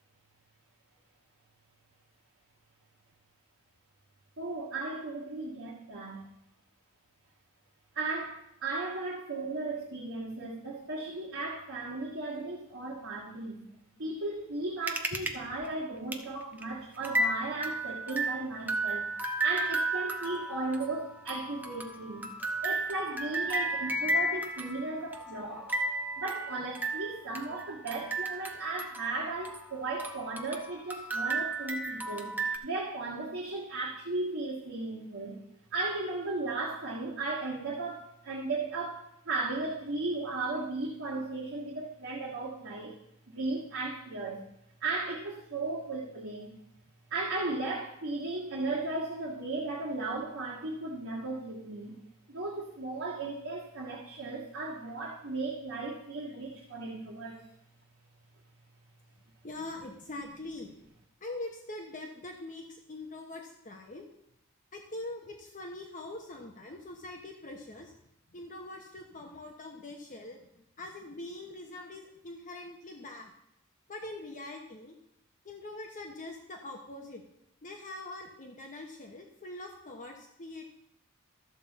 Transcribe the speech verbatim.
Oh, I totally get that. And I have had similar experiences, especially at family gatherings or parties. People keep asking why I don't talk much or why I'm sitting by myself, and it can feel almost accusatory. It's like being an introvert is seen as a flaw. But honestly, some of the best moments I've had are in quiet corners with just one or two people, where conversation actually feels meaningful. I remember last time I ended up ended up having a three-hour deep conversation with a friend about life, dreams, and fears, and it was so fulfilling. And I left feeling energized in a way that a loud party could never give me. Those small, intense connections are what make life feel rich for introverts. Yeah, exactly. And it's the depth that makes introverts thrive. I think it's funny how sometimes society pressures introverts to come out of their shell as if being reserved is inherently bad. But in reality, introverts are just the opposite. They have an internal shell full of thoughts, create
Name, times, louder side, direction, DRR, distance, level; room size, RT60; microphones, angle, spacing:
voice 1, 4.4-6.3 7.9-13.6 14.0-19.1 19.4-22.3 22.6-25.8 26.2-35.4 35.7-43.0 43.3-44.4 44.8-46.5 47.1-52.0 52.3-57.5, right 3 dB, 60° right, -4 dB, 1.6 m, -36 dB
sound 1, 14.9-15.3 15.6-15.7 16.1-16.2 16.6-16.7 17.0-29.7 30.0-32.6, right 2 dB, 10° right, 0.8 m, -33 dB
voice 2, 59.4-60.7 61.2-64.1 64.7-67.9 68.3-70.4 70.8-73.3 73.9-74.9 75.4-77.2 77.6-80.6, left 2 dB, 40° left, 2 dB, 1.0 m, -43 dB
13.0 x 7.2 x 4.1 m, 0.79 s
head